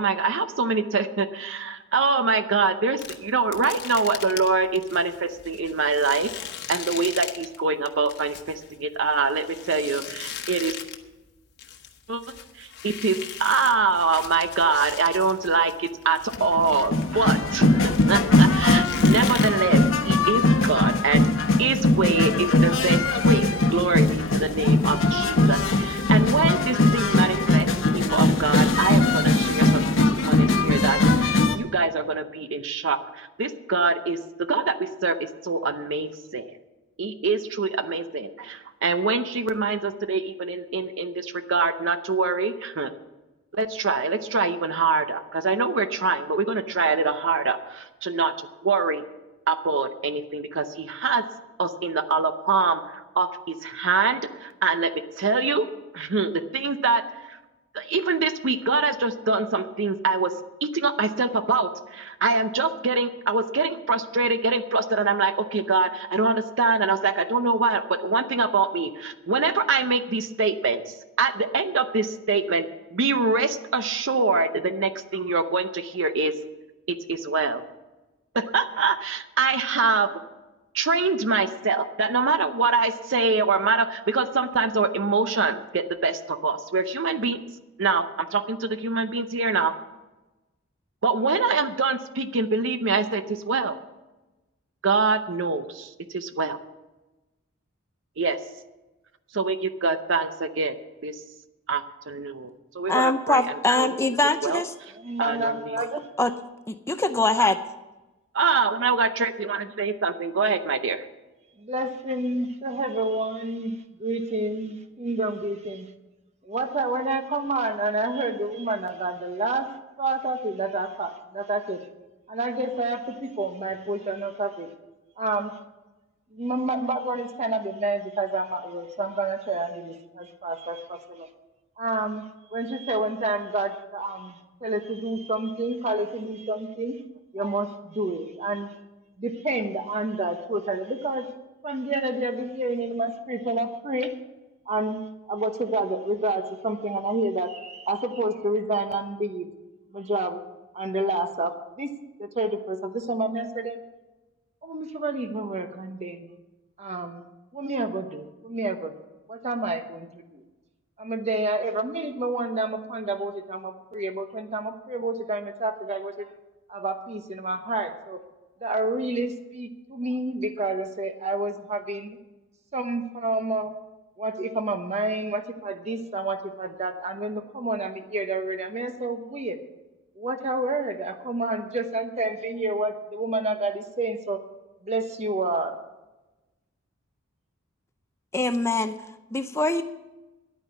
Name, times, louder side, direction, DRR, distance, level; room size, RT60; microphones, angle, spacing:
voice 1, 0.0-6.3 6.7-10.8 12.1-12.2 12.6-21.3 21.6-27.7 27.9-34.2 34.5-35.1 35.4-36.5 37.0-42.9 43.5-49.0 49.5-51.2 51.6-54.9 55.2-55.7 55.9-57.0 57.3-57.4 57.7-60.3 60.6-70.8 71.2-76.3 77.1-77.6 78.3-80.1 80.7-87.4 87.8-89.7 91.0-93.7 94.8-96.6 98.2-98.4 99.3-100.8 101.0-101.1 101.7-103.9 104.4-104.6 105.2-105.8 108.3-111.0, right 4 dB, 65° right, 11 dB, 0.7 m, -24 dB
sound 1, 3.0-7.6 7.9-11.1 11.4-18.4 18.8-19.5, left 9 dB, 55° left, 1.1 m, -38 dB
sound 2, 16.4-31.6, left 2 dB, 75° left, 1.0 m, -20 dB
voice 2, 102.9-104.7 106.2-106.3 106.7-107.6 188.3-188.9 189.3-189.8, left 2 dB, 15° left, 9 dB, 0.5 m, -23 dB
voice 3, 104.9-106.1 111.6-115.9 116.4-119.7 120.0-121.8 122.3-124.7 125.2-125.5 126.3-131.3 131.8-132.2 132.5-137.0 137.3-138.7 139.2-141.3 141.6-144.1 144.7-149.5 149.9-150.4 150.7-151.9 152.2-153.8 154.6-156.3 156.8-157.2 157.5-158.9 159.3-160.4 161.0-166.3 166.7-168.2 168.6-172.2 172.7-173.7 174.2-179.6 180.2-184.4 184.8-185.8, right 2 dB, 35° right, 7 dB, 1.0 m, -29 dB
10.5 x 9.2 x 8.2 m, 1.1 s
head